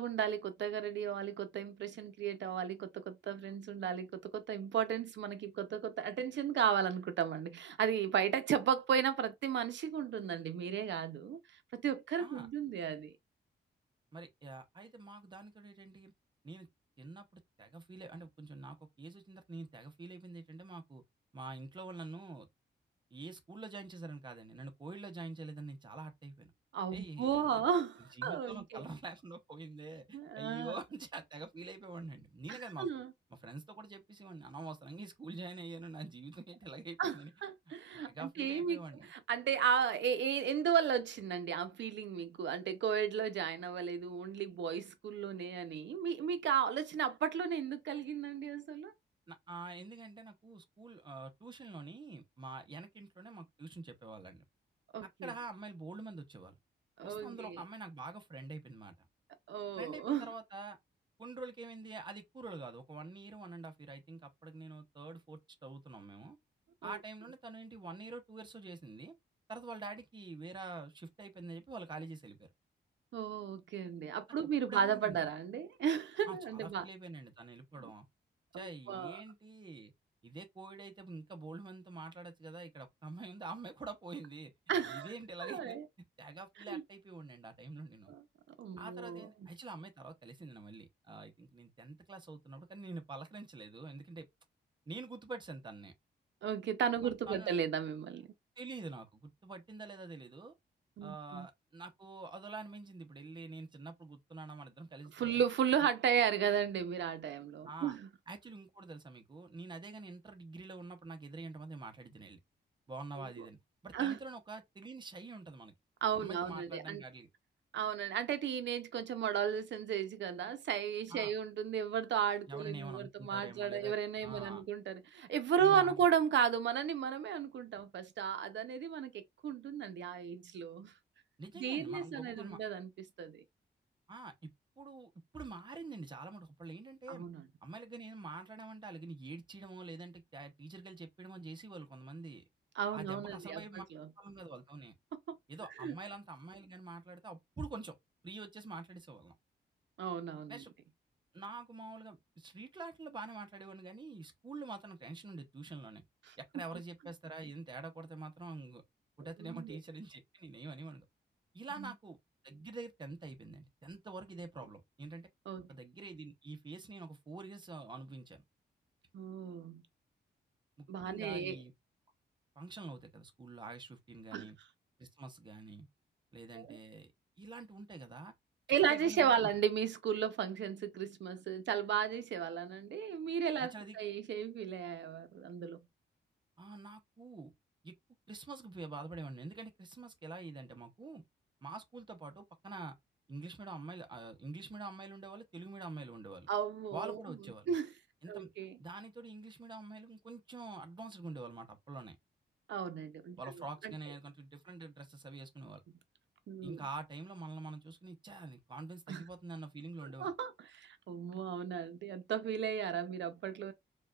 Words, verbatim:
ఉండాలి, కొత్తగా రెడీ అవ్వాలి, కొత్త ఇంప్రెషన్ క్రియేట్ అవ్వాలి, కొత్త కొత్త ఫ్రెండ్స్ ఉండాలి, కొత్త కొత్త ఇంపార్టెన్స్ మనకి కొత్త కొత్త అటెన్షన్ కావాలనుకుంటామండి. అది బయటకి చెప్పకపోయినా ప్రతి మనిషికి ఉంటుందండి. మీరే గాదు. ప్రతి ఒక్కరికి ఆ! ఉంటుంది అది. మరి యాహ్! అయితే మాకు దానితోటేంటంటి, నేను చిన్నప్పుడు తెగ ఫీల్ అంటే కొంచెం నాకొక ఏజొచ్చిన తర్వాత నేను తెగ ఫీల్ అయిపోయిందేంటంటే, మాకు మా ఇంట్లో వాళ్ళు నన్ను ఏ స్కూల్‌లో జాయిన్ చేశారని కాదండి. నన్ను కోఎడ్‌లో జాయిన్ చేయలేదని నేను చాలా హర్ట్ అయిపోయాను. ఏయ్! అబ్బో! జీవితంలో ఓకే. కలర్ లేకుండా పోయిందే. అయ్యో! ఆ! అని చ తెగ ఫీల్ అయిపోయేవాడినండి. నేనే కాదు మా మా ఫ్రెండ్స్‌తో కూడా చెప్పేసేవాడిని. అనవసరంగా ఈ స్కూల్ జాయిన్ అయ్యాను. నా జీవితం ఏంటి ఇలాగైపోయిందని. తెగ అంటే ఫీల్ మీకు అయిపోయేవాడిని. అంటే ఆహ్, ఎ ఎ ఎందువల్లొచ్చిందండి ఆ ఫీలింగ్ మీకు? అంటే కోఎడ్‌లో జాయిన్ అవ్వలేదు. ఓన్లీ బాయ్స్ స్కూల్‌లోనే అని మీ మీకు ఆ ఆలోచన అప్పట్లోనే ఎందుకు కలిగిందండి అసలు? న ఆహ్, ఎందుకంటే నాకు స్కూల్ ఆహ్, ట్యూషన్‌లోని మా ఎనకింట్లోనే మాకు ట్యూషన్ చెప్పేవాళ్ళండి. ఓకే. అక్కడ అమ్మాయిలు బోలెడు మందొచ్చేవాళ్ళు. వస్తే అందులో ఓకే. ఒక అమ్మాయి నాకు బాగా ఫ్రెండ్ అయిపోయిందన్నమాట. ఫ్రెండ్ అయిపోయిన ఓహ్! తర్వాత కొన్ని రోజులకేమైంది అది ఎక్కువ రోజులు కాదు. ఒక 1 year, one ½ year I think అప్పటికి నేను థర్డ్, ఫోర్త్ చదువుతున్నాం మేము. ఆ ఓకే. టైంలోనే తనేంటి ఒక ఇయరో, రెండు ఇయర్సో చేసింది. తర్వాత వాళ్ళ డ్యాడీకి వేరే షిఫ్ట్ అయిపోయిందని చెప్పి వాళ్ళు ఖాళీ చేసి ఎళ్ళిపోయారు. ఓహ్! ఓకే అండి. అప్పుడు మీరు నాకప్పుడేమైందంటే బాధపడ్డారా అండి? ఆ! అంటే చాలా బా ఫీల్ అయిపోయానండి తనెళ్ళిపోవడం. ఛా! అబ్బా! ఏంటి ఇదే కోవిడ్ అయితే ఇంకా బోలెడు మందితో మాట్లాడొచ్చు గదా! ఇక్కడ ఒక్క అమ్మాయి ఉంది. ఆ అమ్మాయి కూడా పోయింది. ఇదేంటి ఇలాగైంది తెగ ఫీల్ హర్ట్ అయిపోయేవాడినండి ఆ టైంలో నేను. ఆ అమ్మో! తర్వాత ఏంది యాక్చువల్లీ ఆ అమ్మాయి తర్వాత కలిసింది నా మళ్ళీ. ఆహ్, ఐ థింక్ నేను టెన్త్ క్లాస్ చదువుతున్నప్పుడు. కానీ నేను పలకరించలేదు. ఎందుకంటే నేను గుర్తుపట్టేసాను తనని. ఓకే. తను మరి తను గుర్తుపట్టలేదా మిమ్మల్ని? తెలీదు నాకు. గుర్తుపట్టిందా లేదా తెలీదు. హుహు. ఆహ్, నాకు అదోలా అనిపించింది. ఇప్పుడెళ్లి నేను చిన్నప్పుడు గుర్తున్నానా మనిద్దరం కలిస్తే ఫుల్లు, ఫుల్లు హర్ట్ అయ్యారు గదండీ మీరు ఆ టైంలో. ఆ! యాక్చువల్లీ ఇంకోటి తెలుసా మీకు? నేను అదే గాని ఇంటర్ డిగ్రీలో ఉన్నప్పుడు నాకు ఎదురయ్యి ఎంతమంది మాట్లాడిద్దునెళ్లి. బాగున్నావా? అది ఓహో! ఇది అని. బట్ టెన్త్ లోనే ఒక తెలియని షై ఉంటది మనకి. అవును. అమ్మాయితో అవునండి. అన్ మాట్లాడడానికి ఆటిలకి. అవునండి. అంటే టీనేజ్ కొంచెం అడాలసెన్స్ ఏజ్ కదా! షై షై ఆ! ఉంటుంది. ఎవరితో ఎవరైనా ఆడుకోలేము. ఏమైనా ఎవరితో అనుకుంటారేమో మాట్లాడ లేదా ఎవరైనా ఆ! ఏమైనా అనుకుంటారు. ఎవ్వరు నేను మాట్లా అనుకోవడం కాదు. మనల్ని మనమే అనుకుంటాం ఫస్ట్. ఆహ్, అదనేది మనకెక్కువుంటుందండి ఆ ఏజ్‌లో. నిజంగా అండి. మనం డేర్‌నెస్ అనేది గబుక్కన మా ఉండదనిపిస్తది. ఆ! ఇప్పుడు, ఇప్పుడు మారిందండి చాలా మటుకు. అప్పట్లో ఏంటంటే అవునండి. అమ్మాయిలకి గాని ఏమైనా మాట్లాడామంటే ఆళ్ళకి ఏడ్చేయడమో, లేదంటే ట టీచర్‌కెళ్ళి చెప్పేయడమో చేసేవాళ్ళు కొంతమంది. ఆ దెబ్బకి అవునవునండి. అసలు భయం అప్పట్లో. మాట్లాడేవాళ్ళం కాదు వాళ్ళతోని. ఏదో అమ్మాయిలంత అమ్మాయిలు గాని మాట్లాడితే అప్పుడు కొంచెం ఫ్రీ వచ్చేసి మాట్లాడేసేవాళ్ళం. నెక్స్ట్ అవునవునండి. నాకు మామూలుగా స్ట్రీట్‌లో ఆటిల్లో బానే మాట్లాడేవాడిని గానీ, ఈ స్కూల్‌లో మాత్రం టెన్షన్ ఉండేది ట్యూషన్‌లోని. ఎక్కడ ఎవరికి చెప్పేస్తారా? ఏం తేడా కొడితే మాత్రం కొట్టేత్తనేమో హ్మ్. టీచర్ అని చెప్పి నేనేమి అనేవాడిని కాదు. ఇలా హ్మ్. నాకు దగ్గర దగ్గర టెన్త్ అయిపోయిందండి. టెన్త్ వరకు ఇదే ప్రాబ్లమ్. ఏంటంటే ఒక ఓకే. దగ్గర ఇది ఈ ఫేస్ నేను ఒక నాలుగు ఇయర్స్ అనుభవించాను. ఓహ్! బానే ముఖ్యంగా ఈ ఫంక్షన్‌లవుతాయి కదా! స్కూల్‌లో ఆగస్ట్ పదిహేను గాని, క్రిస్మస్ గాని, లేదంటే ఇలాంటివుంటాయి గదా! ఎలా చాలా ఇబ్బంది జేసేవాళ్ళండి మీ స్కూల్‌లో ఫంక్షన్స్, క్రిస్మస్ చాలా బా జేసేవాళ్ళానండి? మీరెలా యాక్చువల్లీ అది ఫీ షై ఫీల్ అయ్యేవారు అందులో? ఆ! నాకు ఎక్కువ క్రిస్మస్‌కి ఫే బాధపడేవాడిని. ఎందుకంటే క్రిస్మస్‌కి ఎలా అయ్యేదంటే మాకు, మా స్కూల్‌తో పాటు పక్కన ఇంగ్లీష్ మీడియం అమ్మాయిలు ఆహ్, ఇంగ్లీష్ మీడియం అమ్మాయిలుండేవాళ్ళు, తెలుగు మీడియం అమ్మాయిలుండేవాళ్ళు. అమ్మో! వాళ్ళు కూడా వచ్చేవాళ్ళు. ఎంత ఓకే. దానితోటి ఇంగ్లీష్ మీడియం అమ్మాయిలు కొంచెం అడ్వాన్స్‌డ్‌గా ఉండేవాళ్ళమాట అప్పట్లోనే. అవునండి. వాళ్ళ ఉంటారు. ఫ్రాక్స్ గాని అంటే కొంచెం డిఫరెంట్ డ్రెసెస్ అవి యేసుకునేవాళ్ళు. హ్మ్. ఇంకా ఆ టైంలో మనల్ని మనం చూసుకొని ఛా! కాన్ఫిడెన్స్ తగ్గిపోతుందన్న ఫీలింగ్‌లో ఉండేవాడిని. అమ్మో! అవునా అండి? అంత ఫీల్ అయ్యారా మీరప్పట్లో?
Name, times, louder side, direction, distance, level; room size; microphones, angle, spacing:
voice 1, 0.0-11.4 11.7-13.1 26.7-28.8 30.1-30.8 32.5-33.1 37.0-37.1 37.4-38.8 39.1-48.9 54.9-55.3 57.0-57.6 59.5-60.3 66.8-66.9 73.1-76.9 77.8-77.9 78.5-79.2 84.7-85.1 85.4-85.8 86.7-86.8 88.1-89.3 96.4-98.3 101.0-101.5 105.1-108.1 113.9-114.2 116.0-117.0 117.7-130.9 131.6-132.9 133.2-133.4 137.1-137.4 142.8-144.1 145.3-145.4 145.8-145.9 150.0-150.6 156.3-156.4 159.4-159.8 161.8-161.9 165.5-165.7 169.1-169.8 170.9-171.6 174.3-174.5 176.5-176.8 178.7-185.8 196.5-197.2 197.7-197.9 198.3-198.8 202.7-203.4 203.8-203.9 206.5-206.8 209.1-209.2 210.2-213.7, right 8 dB, 80° right, 0.6 m, -34 dB
voice 2, 14.1-16.1 16.4-16.7 17.0-21.0 21.3-22.5 23.1-26.5 26.9-27.6 28.0-32.9 33.3-37.3 37.9-39.1 49.3-54.4 55.0-56.5 57.0-59.1 59.7-60.8 61.2-66.4 66.8-69.1 69.5-72.5 74.7-75.2 76.3-78.1 78.5-79.9 80.2-84.5 84.8-88.1 88.8-94.3 94.9-95.9 97.0-97.5 98.6-100.5 101.0-105.4 107.6-108.0 108.3-112.4 112.9-113.6 113.8-115.7 116.2-117.3 121.1-121.3 122.5-123.9 124.2-124.6 125.6-126.0 131.4-132.6 134.1-134.5 134.8-137.3 137.6-142.4 142.9-143.8 144.2-145.0 145.5-147.9 148.2-149.3 150.5-150.7 151.3-156.0 156.4-158.8 159.2-161.1 161.5-162.2 162.4-165.3 165.7-168.4 170.8-171.7 172.6-174.6 175.0-175.9 176.3-177.1 177.4-178.3 178.7-179.5 183.6-184.0 186.6-187.5 187.8-187.9 188.3-191.2 191.6-192.9 193.3-196.5 196.9-197.7 198.2-198.5 198.8-202.2 203.4-205.8 206.6-210.3, right 3 dB, 25° right, 0.7 m, -47 dB
4.7 x 2.3 x 2.3 m
wide cardioid pair, 145°, 18 cm